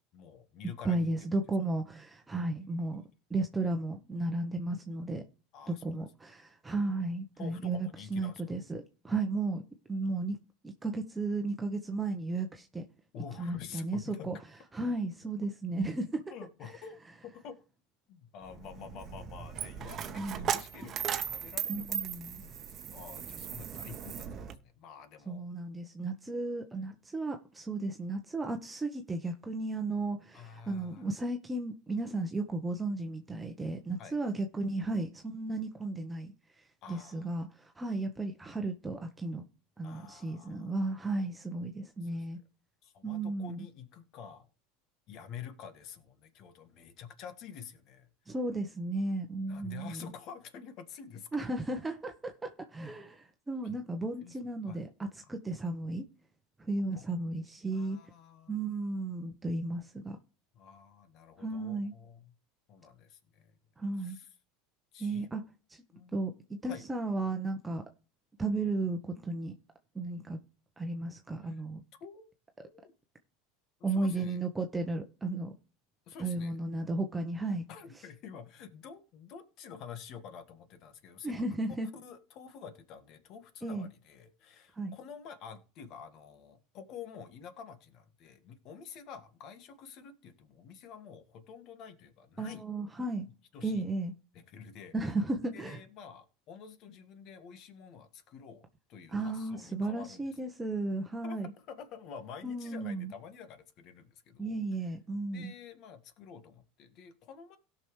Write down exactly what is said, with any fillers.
いっもう見るからにっぱいです。て感じですか？どこも、はい、もうレストランも並んでますので、ああ、どこも、そうなんですね。はい、だい予豆腐とかも約しない人気なんですか？とです。はい、もう、もうにいっかげつ、にかげつまえに予約して行おお、きましたね、そんそこ。なか。はい、そうですね。あー、まあまあまあまあまあね、今、うん、チケットが食べられうれば別に。ん、ああ、じゃあそんな大混雑なんですね。まあでそも、うなんです。夏、夏は、そうですね。夏は暑すぎて逆にあの、あの、あ最近皆さんよくご存知みたいで、あ、はい。夏は逆に、はい、そんなに混んでないですあが、はい、やっぱり春と秋の、あのシーズンは、あ、ああ、はい、すごいですね。そうですね。う浜床ん、に行くか、やめるかですもんね、京都。めちゃくちゃ暑いですよね。そうですね。うなんであそん。こあんなに暑いんですか？そう、びっなんか盆地くりする。はい。なので暑くて寒い。冬は寒いし、うーあんと言いますが。あ、ああ、なるほど。はい。そうなんですね。はい。えーち、あ、ちょっと、いたしはい。さんはなんか食べることにあ何かありますか？あの、と、そう思い出にですね。残ってる、あの、食べそうですね。物など他に、はい。今、ど、どっちの話しようかなと思ってたんですけど、せっかく豆腐、豆腐が出たんで、豆腐つながええ、りで、はい。この前、あ、っていうか、あの、ここもう田舎町なんで、みお店が外食するって言っても、お店がもうほとんどないというか、ないああ、はい。に等ええ、しいええ。レベルで、で、まあ、おのずと自分で美味しいものは作ろうという発ああ、想に変素晴らしいわるんですね。です。はい。まあ、毎う日じゃないんで、ん。たまにだから作れるんですけいえど、いえ、うん。で、まあ、作ろうと思って。で、この前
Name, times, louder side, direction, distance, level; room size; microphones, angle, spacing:
voice 1, 0.1-1.1 5.5-6.1 7.4-8.4 13.1-14.3 16.3-17.0 17.4-17.6 18.1-25.5 30.3-31.1 34.0-34.2 36.8-37.4 39.8-40.8 42.0-42.4 42.8-44.5 45.1-48.1 49.5-51.5 53.6-53.8 54.2-54.4 54.7-54.8 57.0-57.3 57.7-58.5 60.5-62.3 62.7-63.6 64.0-64.3 64.9-65.3 65.9-66.2 66.7-66.8 71.4-71.6 72.0-72.3 72.7-72.9 73.8-74.4 76.1-76.6 77.7-81.3 82.0-92.6 93.5-93.9 94.3-94.9 95.5-100.2 101.2-104.5 105.3-107.6, left 7 dB, 55° left, 1.6 m, -49 dB
voice 2, 0.8-3.0 3.3-5.2 5.7-9.6 9.9-10.4 10.6-12.8 13.4-14.4 14.7-16.3 20.2-20.6 21.7-22.4 25.3-39.4 39.8-42.4 43.0-43.6 48.3-50.1 51.3-56.0 56.6-58.0 58.5-60.2 61.4-61.9 63.8-64.2 65.0-65.4 65.7-65.8 66.1-67.8 68.4-69.5 69.9-70.4 70.8-71.8 73.8-75.5 76.2-77.6 81.2-81.9 83.6-83.9 84.7-84.9 92.4-93.3 93.6-94.1 94.9-95.8 99.1-101.5 102.4-103.1 104.4-105.5, right 2 dB, 15° right, 1.0 m, -34 dB
Coin (dropping), 18.4-24.5, right 8 dB, 40° right, 1.0 m, -37 dB
17.5 x 5.9 x 3.2 m
hypercardioid pair, 100°, 0 cm